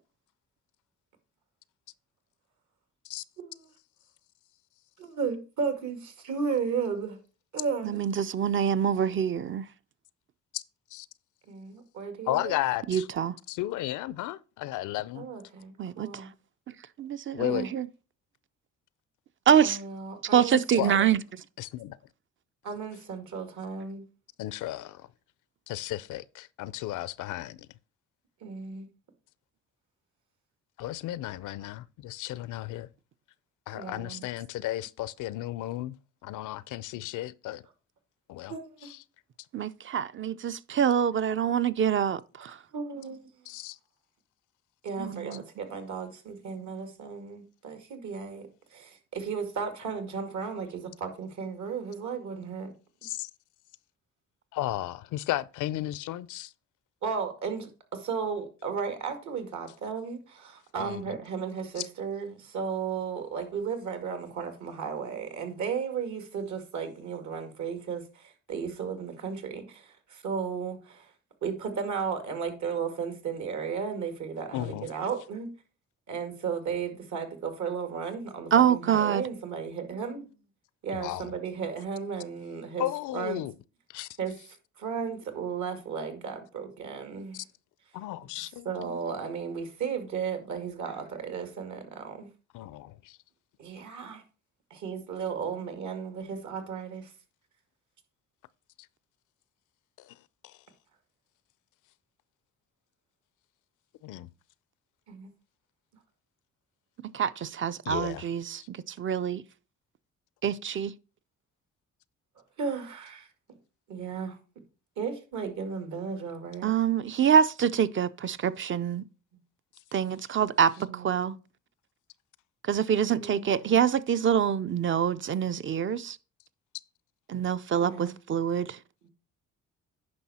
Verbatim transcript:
Oh, fuck, it's two a m That means it's one a.m. over here. Mm, where do you Oh, I live? got Utah. two a.m., huh? I got eleven. Oh, okay. Wait, what, oh. what time is it wait, over wait. here? Oh, it's twelve fifty-nine. It's midnight. I'm in Central Time. Central. Pacific. I'm two hours behind you. Mm. Oh, it's midnight right now. Just chilling out here. I, yeah. I understand today's supposed to be a new moon. I don't know. I can't see shit, but well. My cat needs his pill, but I don't want to get up. Yeah, I forgot to get my dog some pain medicine, but he'd be alright. If he would stop trying to jump around like he's a fucking kangaroo, his leg wouldn't hurt. Oh, he's got pain in his joints? Well, and so right after we got them, um, mm-hmm. him and his sister, so like we live right around the corner from a highway, and they were used to just like being able to run free because they used to live in the country. So we put them out in like their little fenced-in area, and they figured out how mm-hmm. to get out. And so they decided to go for a little run on the oh, fucking God. highway, and somebody hit him. Yeah, wow. somebody hit him, and his oh. front, his front left leg got broken. Oh, shit. So, I mean, we saved it, but he's got arthritis in it now. Oh. Yeah. He's a little old man with his arthritis. Mm. Mm-hmm. My cat just has allergies. Yeah. Gets really itchy. Yeah. You should, like, give him Benadryl, right? Um, he has to take a prescription thing. It's called Apoquel. Because if he doesn't take it, he has, like, these little nodes in his ears. And they'll fill up with fluid.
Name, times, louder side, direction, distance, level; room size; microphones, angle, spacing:
voice 1, 3.4-3.7 5.0-7.2 7.5-8.0 11.5-12.6 15.2-16.3 17.5-17.7 19.6-21.1 22.6-24.0 28.4-28.9 33.7-34.2 38.5-38.9 42.7-43.2 44.8-52.7 57.0-71.1 71.4-75.5 76.1-80.2 80.8-82.9 83.1-83.4 84.2-84.4 84.8-87.4 88.6-92.3 93.6-94.2 94.7-97.1 105.1-105.3 112.6-113.3 113.9-114.4 115.0-116.7 120.8-121.3 123.0-123.8 127.8-128.1, right 6 dB, 70° right, 2.2 m, -34 dB
voice 2, 7.8-9.6 12.9-13.3 15.8-16.2 17.0-17.9 19.5-19.8 20.3-21.2 39.5-42.6 45.0-45.4 78.5-79.2 107.1-109.4 110.4-110.9 116.6-119.0 119.9-121.3 122.7-126.2 127.3-128.8, right 8 dB, 40° right, 0.5 m, -25 dB
voice 3, 12.3-13.1 13.5-15.3 17.3-17.7 20.8-21.0 21.6-22.0 24.4-25.1 25.7-27.6 30.8-32.9 33.7-35.9 36.2-37.6 38.3-38.5 43.5-43.8 53.0-53.3 54.5-56.5 60.8-61.1 61.8-61.9 74.5-74.9 80.9-81.3 82.8-83.5 83.9-84.1 87.3-87.4 87.9-88.7 92.5-93.2 100.1-100.2 100.4-100.5 104.0-104.3 107.9-108.2, left 15 dB, 85° left, 0.5 m, -34 dB
9.7 x 5.5 x 4.2 m
cardioid pair, 90°, 30 cm